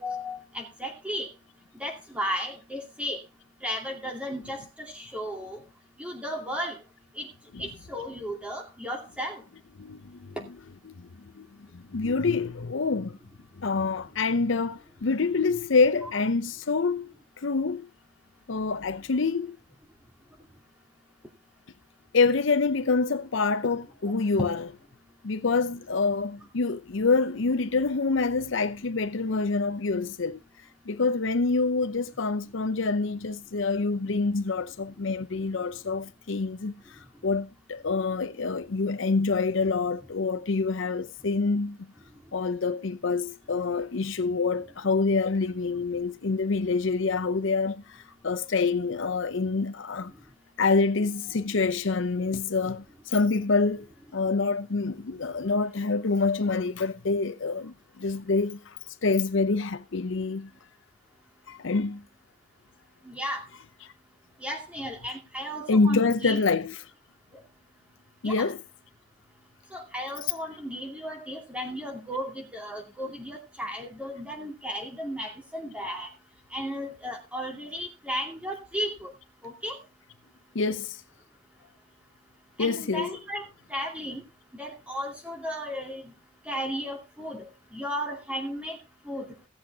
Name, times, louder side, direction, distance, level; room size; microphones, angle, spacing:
voice 1, 0.0-1.3 1.7-3.2 3.6-5.6 6.0-6.8 7.2-7.3 7.6-9.4 16.0-16.1 63.0-63.5 64.4-66.4 67.3-67.4 68.2-68.5 69.7-76.1 76.5-79.1 79.4-79.8 82.6-83.4 83.7-84.2 84.5-86.1 86.5-87.4 87.7-88.8 89.0-89.3, equal, 5° right, 2.4 m, -34 dB
voice 2, 9.8-13.2 13.6-17.9 18.5-19.6 22.1-24.8 25.2-30.4 30.9-41.8 42.3-50.1 50.6-53.9 54.1-60.5 61.5-62.0 63.5-63.6 65.0-65.2 65.7-66.9 68.2-68.6 80.5-81.0 82.6-83.2, left 4 dB, 65° left, 0.6 m, -26 dB
16.5 x 7.8 x 3.4 m
head